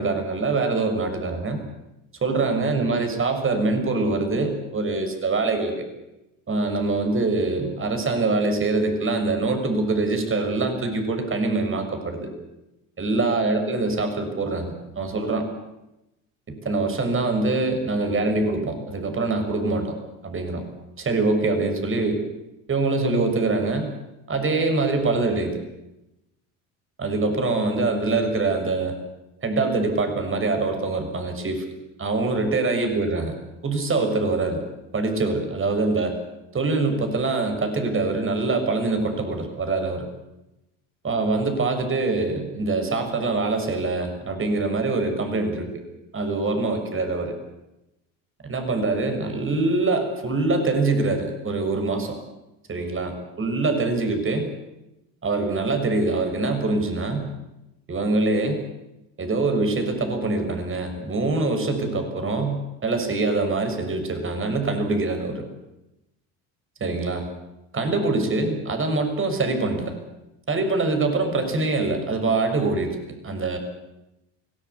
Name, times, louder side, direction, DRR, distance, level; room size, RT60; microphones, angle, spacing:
voice 1, 0.0-1.6 2.2-5.9 6.5-12.3 13.0-15.5 16.5-19.9 20.2-20.6 21.0-22.2 22.7-23.9 24.3-25.6 27.0-28.9 29.4-31.6 32.0-33.4 33.6-34.6 34.9-36.2 36.5-40.1 41.0-45.7 46.1-47.3 48.4-52.2 52.7-54.5 55.2-57.3 57.9-58.6 59.2-65.4 66.8-67.3 67.7-69.9 70.5-73.0 73.2-73.6, right 3 dB, 30° right, 6 dB, 6.7 m, -24 dB
24.5 x 18.0 x 8.6 m, 0.94 s
supercardioid pair, 85°, 41 cm